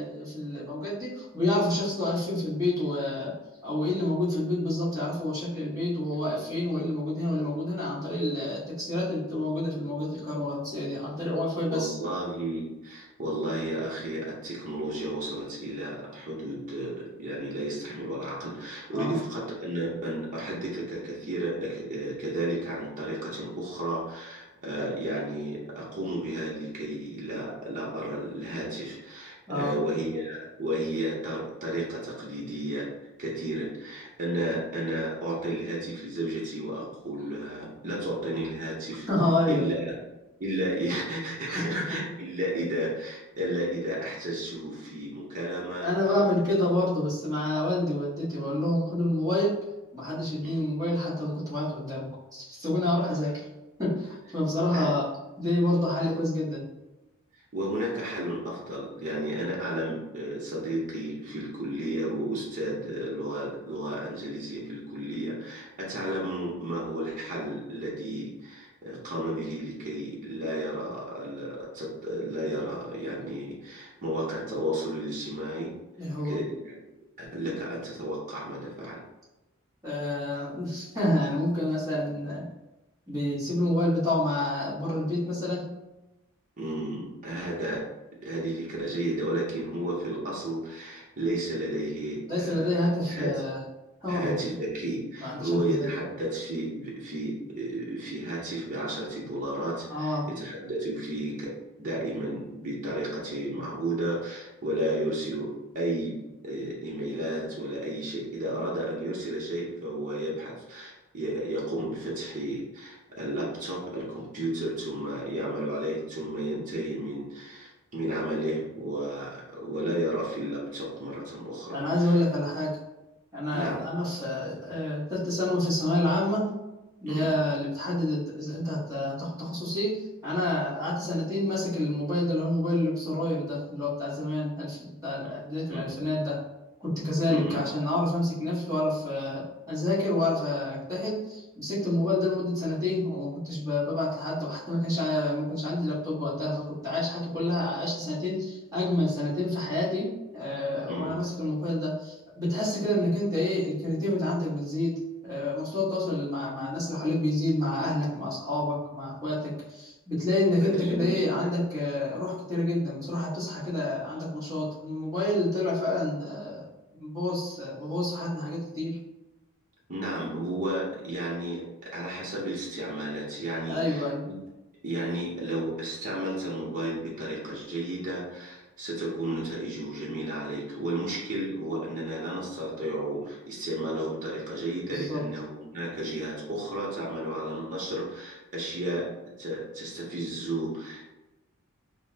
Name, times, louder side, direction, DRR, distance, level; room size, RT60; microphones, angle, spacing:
voice 1, 0.0-3.3 3.6-11.9 18.9-19.1 29.5-29.7 39.1-39.6 41.5-41.9 45.8-49.6 49.9-53.4 53.8-55.1 55.4-56.6 76.0-76.4 79.8-82.5 83.1-85.6 92.3-93.6 94.0-94.5 95.2-95.9 99.9-100.3 121.7-122.8 123.3-126.5 127.0-136.4 136.8-166.7 166.9-169.0 173.7-174.2 184.8-185.2, left 1 dB, 15° right, -8 dB, 1.4 m, -28 dB
voice 2, 11.7-32.9 33.2-39.1 39.5-40.0 40.4-46.4 50.4-50.6 54.7-54.9 55.9-56.1 57.3-75.8 76.2-76.8 77.2-79.0 86.6-87.9 88.2-93.4 94.1-122.2 123.5-123.9 127.1-127.3 135.7-136.0 137.3-137.6 150.9-151.2 160.6-161.5 169.9-174.3 174.8-189.1 189.4-191.0, right 1 dB, 40° right, -5 dB, 0.8 m, -33 dB
5.2 x 2.1 x 2.8 m, 1.0 s
head